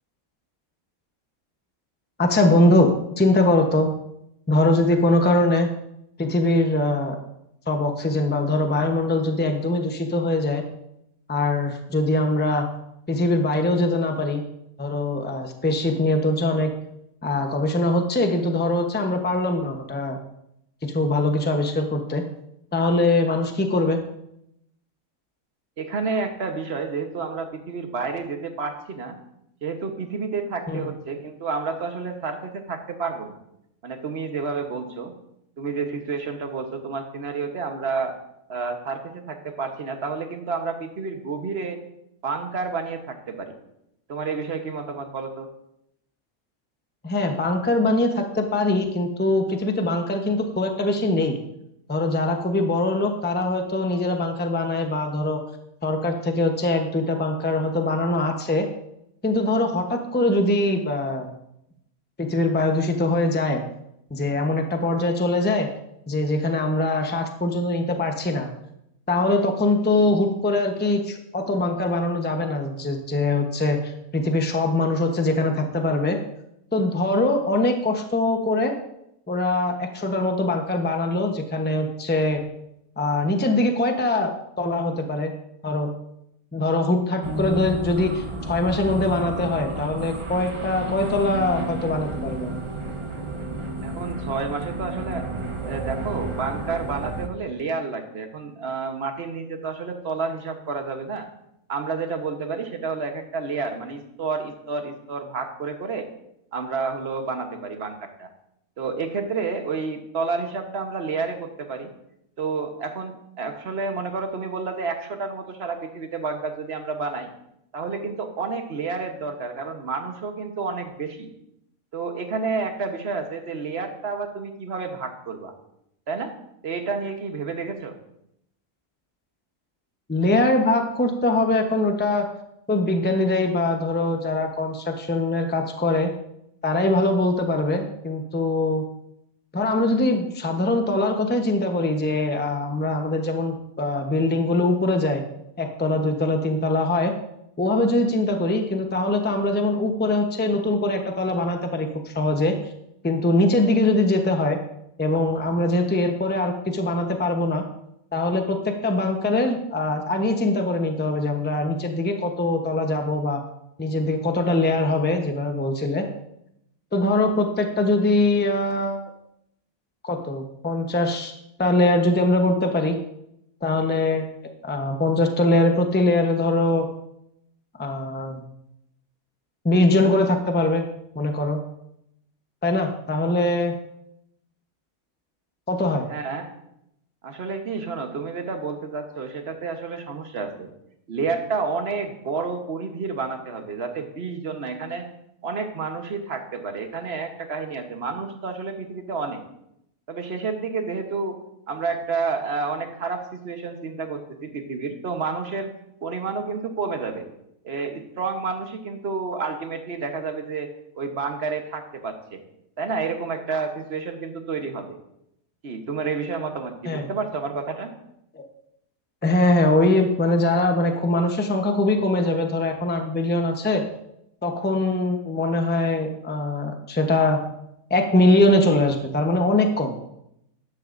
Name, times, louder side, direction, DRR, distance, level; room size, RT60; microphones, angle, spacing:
voice 1, 2.2-2.9 3.2-3.9 4.5-5.7 6.2-7.2 7.7-10.6 11.3-12.7 13.1-14.4 14.8-16.7 17.2-20.2 20.8-22.2 22.7-24.0 30.7-30.8 47.0-51.4 51.9-55.4 55.8-58.7 59.2-61.3 62.2-63.6 64.1-65.7 66.1-68.5 69.1-76.2 76.7-78.7 79.3-82.4 83.0-84.3 84.6-85.3 85.6-85.9 86.5-92.5 130.1-132.3 132.7-136.1 136.6-138.8 139.5-145.2 145.6-147.1 147.6-152.5 153.0-154.6 155.0-157.6 158.1-163.4 163.8-166.1 166.9-169.1 170.0-171.3 171.6-173.0 173.6-174.4 174.6-176.8 177.8-178.4 179.6-180.8 181.1-181.6 182.6-183.7 185.7-186.1 216.9-217.0 218.3-218.4 219.2-223.8 224.4-227.4 227.9-230.1, left 2 dB, 10° left, 4 dB, 0.8 m, -22 dB
voice 2, 25.8-29.2 29.6-33.4 33.8-35.1 35.6-38.2 38.5-41.8 42.2-43.5 44.1-45.5 93.8-95.3 95.6-101.3 101.7-106.1 106.5-108.3 108.8-111.9 112.4-117.3 117.7-121.3 121.9-125.5 126.1-126.3 126.6-127.9 186.1-186.5 187.2-190.7 191.1-195.1 195.4-199.4 200.1-201.4 201.7-205.7 206.0-207.3 207.6-212.4 212.8-215.0 215.6-217.9, right 4 dB, 50° right, 5 dB, 1.3 m, -30 dB
sound 1, 87.2-97.3, right 2 dB, 25° right, 0.8 m, -31 dB
13.0 x 10.5 x 2.6 m, 0.77 s
omnidirectional pair, 1.5 m